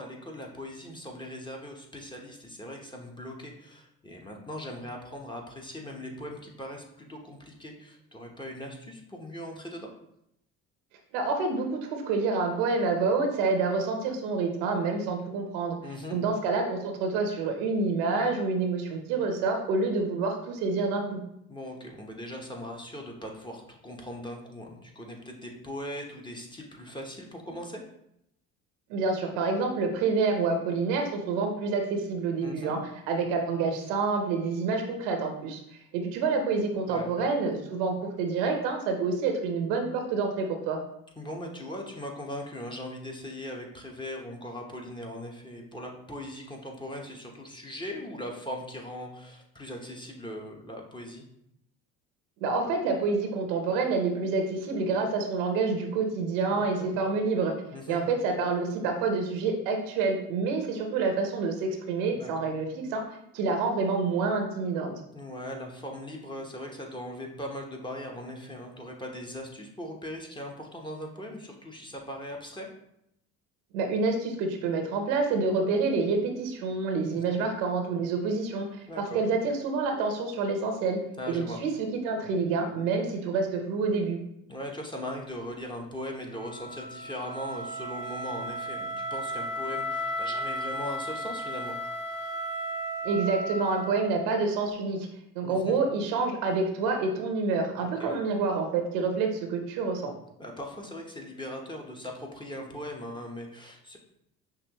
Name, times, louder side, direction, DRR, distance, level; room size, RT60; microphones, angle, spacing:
voice 1, 0.0-9.9 15.8-16.2 21.5-27.8 32.4-32.7 36.9-37.1 41.2-51.2 56.5-56.9 57.7-58.0 62.1-62.3 65.1-72.7 77.1-77.4 78.9-79.2 81.2-81.6 84.5-91.8 95.4-95.8 97.7-98.2 100.4-104.0, left 1 dB, 15° left, 0 dB, 1.0 m, -39 dB
voice 2, 11.1-15.8 16.1-21.2 28.9-32.8 33.1-35.6 35.9-40.8 52.4-57.5 57.9-63.0 63.3-64.9 73.7-78.7 79.0-81.0 81.3-84.2 93.0-95.1 95.3-100.1, right 4 dB, 85° right, 4 dB, 0.9 m, -28 dB
Wind instrument woodwind instrument, 86.3-94.3, equal, 55° left, 1.7 m, -34 dB
5.8 x 2.6 x 3.0 m, 0.77 s
supercardioid pair, 85°, 34 cm